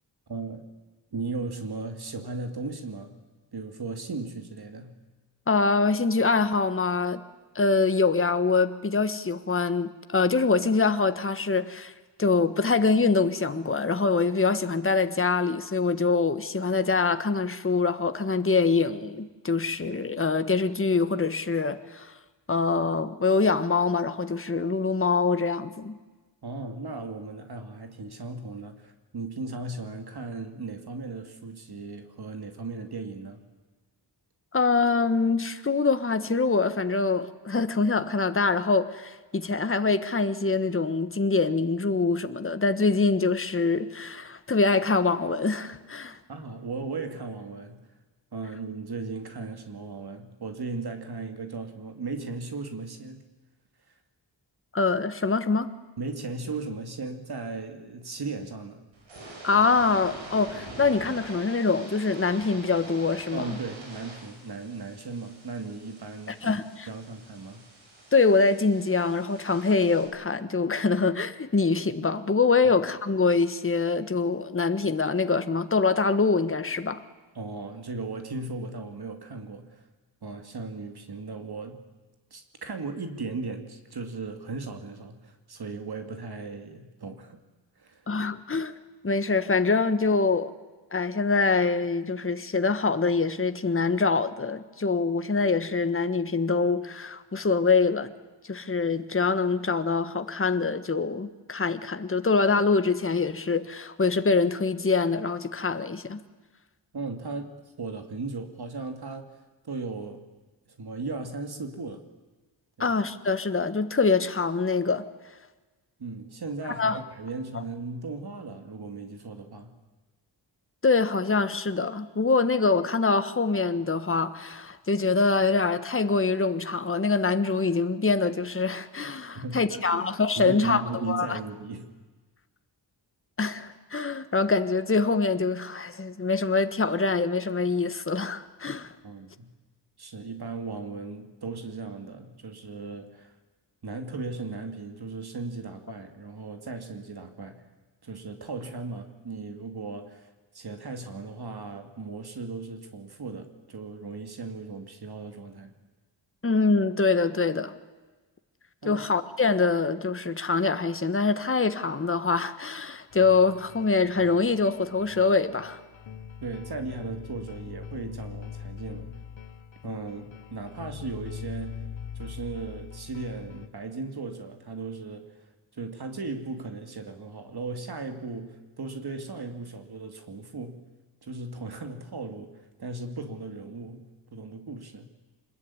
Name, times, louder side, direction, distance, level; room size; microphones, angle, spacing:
voice 1, 0.3-0.7 1.1-3.2 3.5-5.0 26.4-33.4 46.3-47.9 48.3-53.2 53.9-54.0 56.0-58.8 63.3-67.7 72.6-72.7 77.3-79.9 80.2-81.8 82.3-87.4 87.8-88.1 106.9-110.2 110.7-112.0 112.8-112.9 116.0-119.8 129.3-130.1 130.4-131.9 139.0-139.5 140.0-143.3 143.8-147.6 148.0-155.7 158.8-159.0 166.4-169.2 169.8-171.8 172.1-180.8 181.2-185.1, right 3 dB, 55° right, 2.5 m, -37 dB
voice 2, 5.5-7.2 7.5-11.9 12.2-22.1 22.5-26.0 34.5-46.2 54.7-55.7 59.4-63.6 66.4-66.9 68.1-77.0 88.1-88.7 89.0-90.5 90.9-98.1 98.5-106.2 112.8-115.0 116.8-117.0 120.8-130.8 131.1-131.4 133.4-138.9 156.4-157.7 158.8-165.8, left 4 dB, 30° left, 1.4 m, -24 dB
sound 1, 58.9-70.0, right 2 dB, 85° right, 7.6 m, -45 dB
sound 2, 163.1-173.7, left 8 dB, 85° left, 1.2 m, -42 dB
26.0 x 21.0 x 9.7 m
wide cardioid pair, 105°, 45 cm